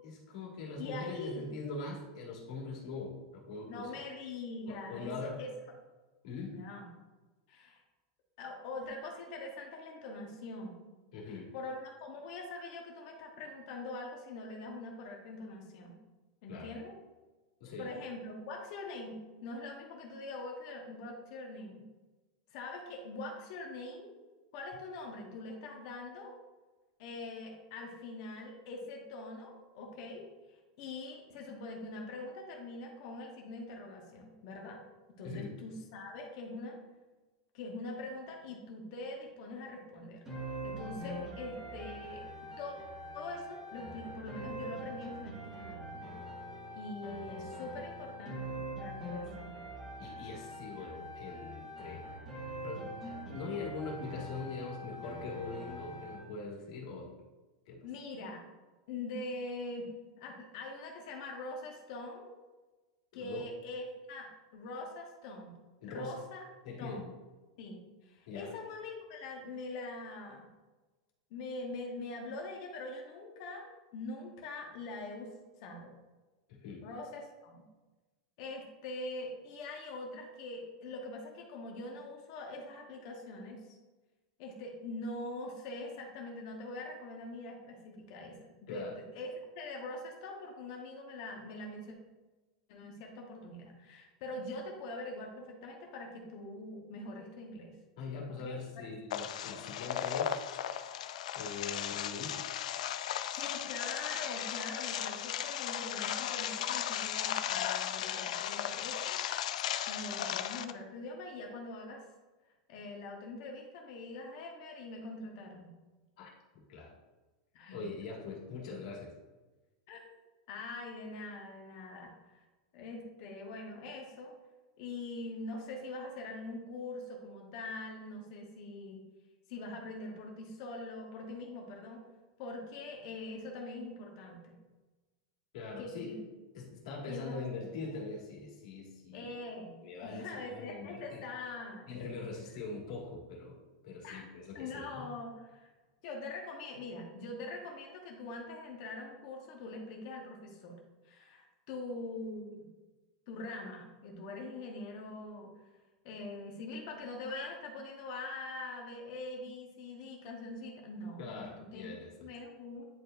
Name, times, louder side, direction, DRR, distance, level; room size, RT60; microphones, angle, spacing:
voice 1, 0.0-3.9 4.7-5.4 6.2-6.6 11.1-11.5 16.5-16.7 17.6-17.9 35.2-35.6 50.0-52.1 52.6-57.2 57.7-57.8 63.1-63.4 65.8-66.2 66.6-67.0 68.3-68.5 76.5-76.9 88.7-89.0 98.0-100.4 101.3-102.5 116.2-116.3 116.7-117.0 117.7-119.2 135.5-136.2 136.5-139.3 139.8-141.2 141.9-145.1 161.2-162.3, left 4 dB, 65° left, -2 dB, 1.9 m, -42 dB
voice 2, 0.8-1.5 3.7-5.5 6.5-6.9 7.5-7.8 8.4-10.9 11.3-16.0 16.4-17.0 17.8-21.8 22.5-24.2 24.5-26.4 27.0-34.8 35.2-36.8 37.5-40.2 40.6-42.2 42.6-42.7 43.1-46.1 46.7-49.6 57.8-58.4 58.9-62.3 63.1-65.6 65.8-66.5 66.8-67.1 67.6-70.5 71.3-75.3 75.6-75.9 76.8-77.6 78.4-83.8 84.4-92.0 92.7-97.8 98.3-98.6 103.3-109.2 109.9-112.0 112.7-115.7 117.5-117.9 119.9-120.0 120.5-122.4 122.7-124.4 124.8-129.0 129.5-132.0 132.4-134.6 135.8-136.2 137.1-137.7 139.1-139.8 140.0-142.1 144.0-144.3 144.5-145.7 146.0-150.8 151.0-152.7 153.3-155.5 156.0-162.9, left 2 dB, 50° left, 1 dB, 1.0 m, -43 dB
sound 1, 40.3-56.3, right 1 dB, 10° right, 1.5 m, -44 dB
sound 2, 99.1-110.7, left 10 dB, 85° left, 0.4 m, -36 dB
10.0 x 4.5 x 2.6 m, 1.2 s
supercardioid pair, 170°, 4 cm